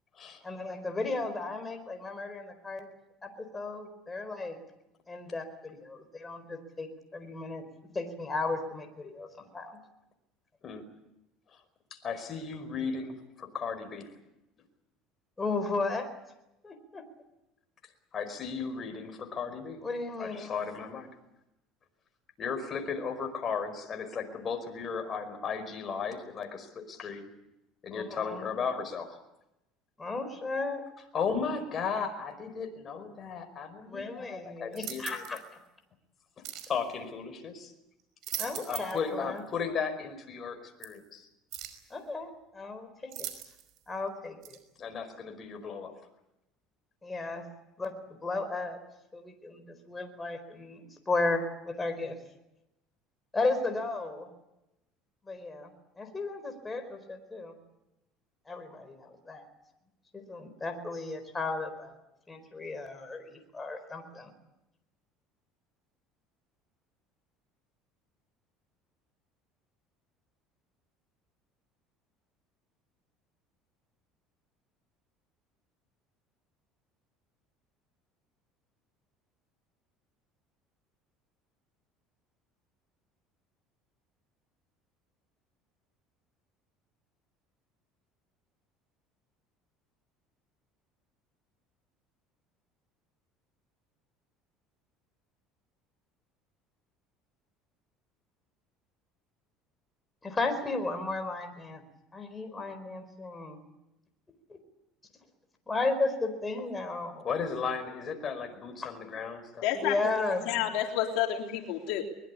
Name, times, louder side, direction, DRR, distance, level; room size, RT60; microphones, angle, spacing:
voice 1, 0.4-2.9 3.2-4.6 5.1-7.6 7.9-9.7 15.4-16.1 16.6-17.0 19.8-20.5 27.9-28.5 30.0-30.8 33.9-35.4 38.4-39.4 41.9-43.3 43.9-44.6 47.0-47.5 47.8-48.8 49.1-52.2 53.3-54.3 55.2-57.6 58.4-59.5 60.1-62.0 62.3-64.3 100.2-101.8 102.1-103.6 104.5-104.6 105.7-107.3 108.8-108.9 109.8-110.4, left 3 dB, 20° left, 6 dB, 4.5 m, -34 dB
voice 2, 11.9-14.1 18.1-19.8 20.2-21.1 22.4-27.3 27.8-29.2 31.1-35.2 36.7-37.7 38.5-41.3 44.8-46.0 107.2-109.7, left 5 dB, 35° left, 6 dB, 5.1 m, -35 dB
sound 1, 34.7-35.4 36.4-36.8 38.0-39.1 39.4-39.5 40.8-40.9 41.5-41.9 43.1-43.8 44.4-44.6, right 12 dB, 60° right, 5.3 m, -40 dB
voice 3, 109.6-109.9 110.5-112.0, left 11 dB, 75° left, 2 dB, 3.5 m, -29 dB
23.0 x 22.0 x 8.6 m, 0.91 s
supercardioid pair, 110°, 0 cm